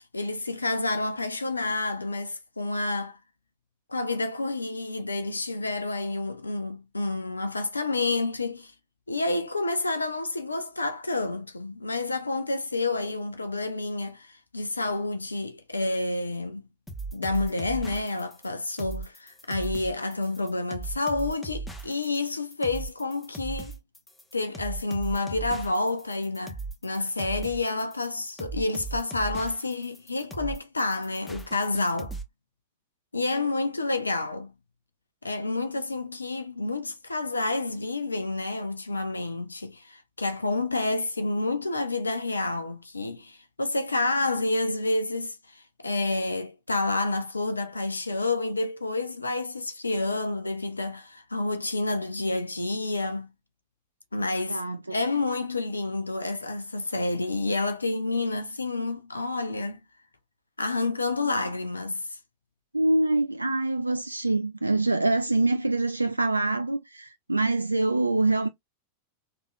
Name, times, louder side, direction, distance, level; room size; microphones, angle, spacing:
voice 1, 0.1-3.2 3.9-8.7 9.1-16.6 17.1-23.8 24.3-26.6 26.8-32.2 33.1-34.5 35.2-53.3 54.1-54.6 54.9-59.8 60.6-62.2, left 2 dB, 80° left, 0.8 m, -29 dB
sound 1, 16.9-32.2, right 3 dB, 10° left, 1.2 m, -38 dB
voice 2, 62.7-68.5, right 2 dB, 85° right, 0.3 m, -25 dB
4.2 x 3.3 x 2.4 m
figure-of-eight pair, 90°, 0 cm